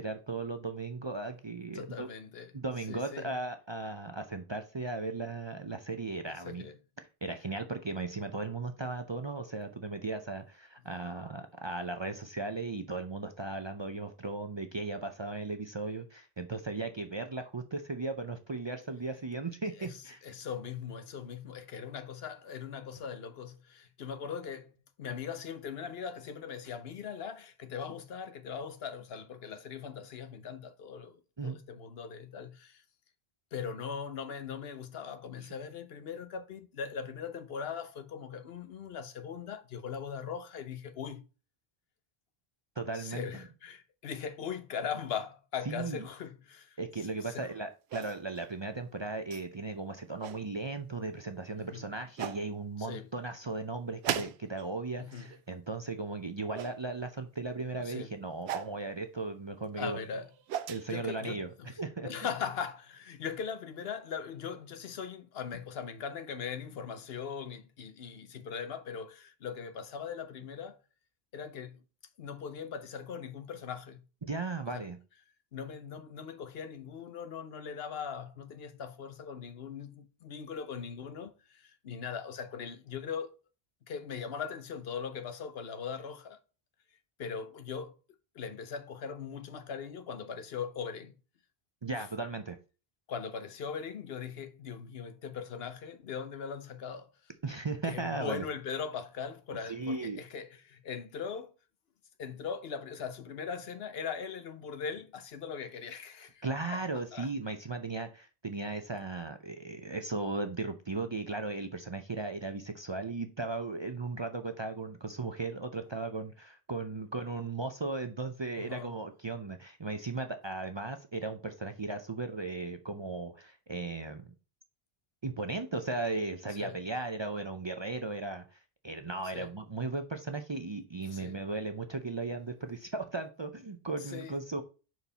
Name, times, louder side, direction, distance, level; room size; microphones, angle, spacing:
voice 1, 0.0-2.1 2.5-6.7 7.2-20.2 31.4-31.6 42.8-43.2 45.7-46.0 46.8-60.0 60.7-61.5 61.8-62.1 74.2-75.0 91.8-92.6 97.4-98.5 99.7-100.2 106.4-124.3 125.2-134.6, right 3 dB, 35° right, 0.5 m, -36 dB
voice 2, 1.7-2.5 2.9-3.3 6.3-6.8 19.8-32.8 33.5-41.2 42.9-47.5 51.7-51.8 52.8-53.1 55.0-55.3 57.8-58.1 59.8-60.3 60.9-70.8 71.3-71.8 72.2-74.0 74.7-74.8 75.5-83.4 83.9-86.4 87.2-88.0 88.3-91.1 92.0-92.1 93.1-97.3 97.8-101.5 102.2-106.4 106.7-106.8 107.1-107.3 118.6-119.0 126.5-126.8 129.2-129.5 131.0-131.4 134.0-134.4, left 6 dB, 75° left, 1.0 m, -40 dB
sound 1, 47.9-48.4 49.3-49.4 50.0-50.4 51.5-51.6 52.2-52.4 54.0-54.7 55.0-55.4 56.5-56.8 58.4-58.7 60.1-60.8, right 10 dB, 85° right, 0.9 m, -37 dB
5.3 x 4.6 x 4.0 m
omnidirectional pair, 1.0 m